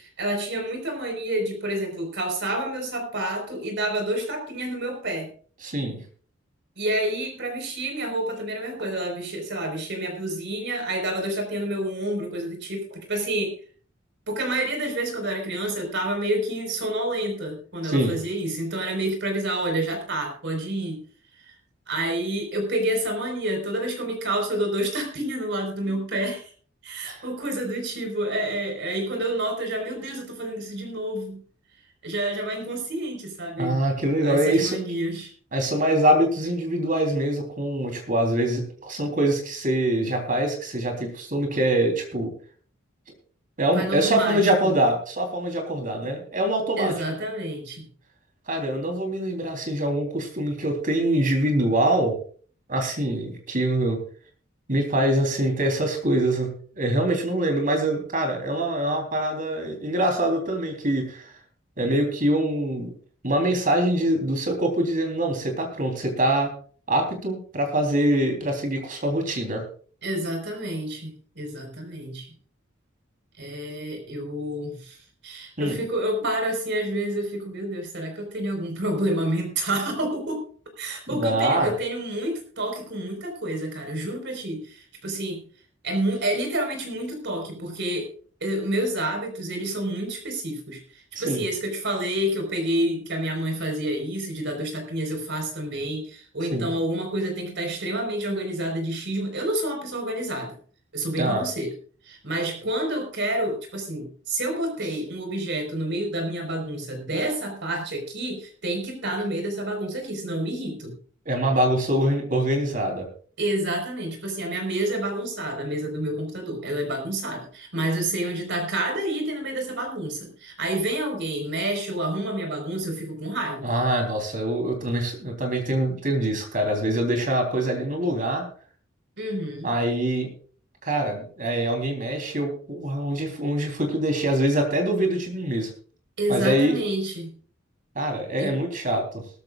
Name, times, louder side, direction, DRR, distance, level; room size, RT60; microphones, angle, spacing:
voice 1, 0.0-5.3 6.8-13.6 14.3-21.0 21.5-21.6 21.9-26.5 26.8-31.4 32.0-33.8 34.2-35.3 43.7-44.8 46.8-47.9 70.0-72.3 73.4-75.0 75.2-80.5 80.8-85.4 85.8-88.1 88.4-100.6 100.9-101.7 102.0-110.9 113.4-123.7 129.2-129.7 136.2-137.3 138.4-138.5, right 1 dB, 60° right, 4 dB, 4.7 m, -29 dB
voice 2, 5.6-6.0 17.8-18.2 27.0-27.2 33.6-34.8 35.5-42.3 43.6-46.9 48.5-52.2 52.7-54.0 54.7-61.3 61.8-62.9 63.2-66.5 66.9-69.6 75.6-75.8 81.1-81.7 91.2-91.4 96.5-96.7 101.2-101.5 111.3-113.1 123.6-128.5 129.6-130.3 130.8-135.7 136.3-136.8 138.0-139.2, right 1 dB, 45° right, 3 dB, 3.6 m, -24 dB
19.0 x 14.0 x 2.5 m, 0.43 s
head